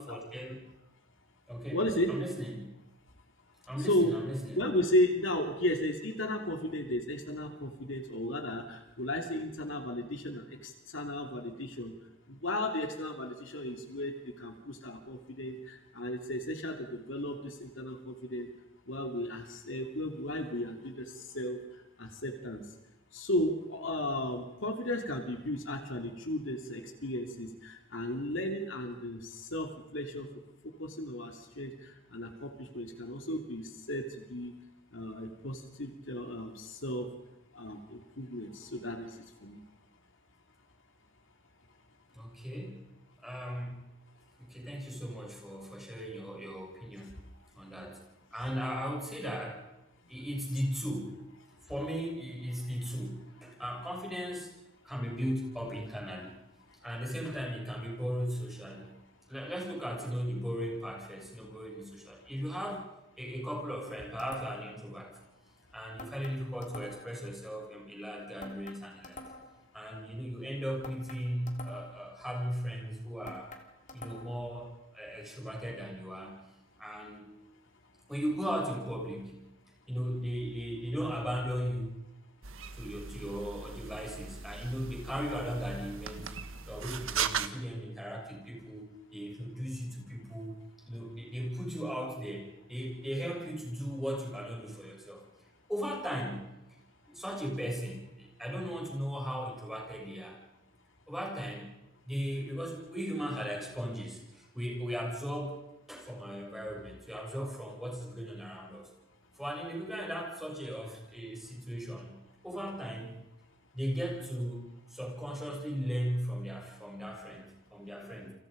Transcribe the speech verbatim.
forever. Okay. What is it? I'm listening. I'm so listening. I'm listening. When we say now, yes, there's internal confidence, there's external confidence, or rather, will I say internal validation and external validation? While the external validation is where we can boost our confidence, and it's essential to develop this internal confidence while we are while we are doing the self-acceptance. So uh, confidence can be built actually through these experiences and learning and self-reflection, focusing on our strengths and accomplishments can also be said to be uh, a positive uh, self-improvement. Um, so that is it for me. Okay. Um, okay. Thank you so much for, for sharing your, your opinion on that. And I, I would say that it's the two. For me, it's the two. Uh, confidence can be built up internally, and at the same time, it can be borrowed socially. Let, let's look at you know the borrowing part first. You know, borrowing is social. If you have a, a couple of friends, perhaps you're an introvert, and you find it difficult to express yourself in large gatherings and like, and you know you end up meeting, uh, uh, having friends who are you know more uh, extroverted than you are, and when you go out in public, you know, they, they, they don't abandon you to your to your devices, and you know they carry you along at the event. You see them interact with people, they introduce you to people, you know, they, they put you out there, they, they help you to do what you cannot do for yourself. Over time, such a person, I don't want to know how introverted they are. Over time, they because we humans are like sponges, we, we absorb from our environment, we absorb from what is going on around us. For an individual in that such a, of a situation, over time, they get to subconsciously learn from their from their friends, from their friends.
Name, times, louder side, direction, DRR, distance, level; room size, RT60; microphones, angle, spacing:
voice 1, 0.1-0.6 1.5-2.7 3.7-4.7 42.1-42.8 43.2-43.8 44.4-47.2 47.6-48.0 48.3-49.6 50.1-51.2 51.7-54.5 54.8-56.3 56.8-58.9 59.3-62.9 63.2-65.1 65.7-69.2 69.7-73.5 73.9-76.4 76.8-77.3 78.1-79.4 79.9-82.0 82.8-86.3 86.7-90.5 90.9-95.2 95.7-96.5 97.1-100.4 101.1-101.7 102.0-105.6 105.9-108.9 109.4-113.2 113.7-118.3, equal, ahead, -2 dB, 7.3 m, -37 dB
voice 2, 1.7-2.1 3.9-4.1 4.6-11.9 12.3-18.5 18.9-21.6 22.0-22.6 23.1-30.3 30.8-34.0 34.3-34.5 34.9-37.1 37.5-39.1 39.4-39.6, left 1 dB, 65° left, 4 dB, 3.0 m, -34 dB
sound 1, 64.2-64.8 66.0-67.2 68.4-69.6 70.8-72.1 73.3-74.5, left 2 dB, 40° left, 3.2 m, -47 dB
sound 2, 82.4-87.5, right 7 dB, 75° right, 1.5 m, -38 dB
30.0 x 26.5 x 5.3 m, 0.94 s
head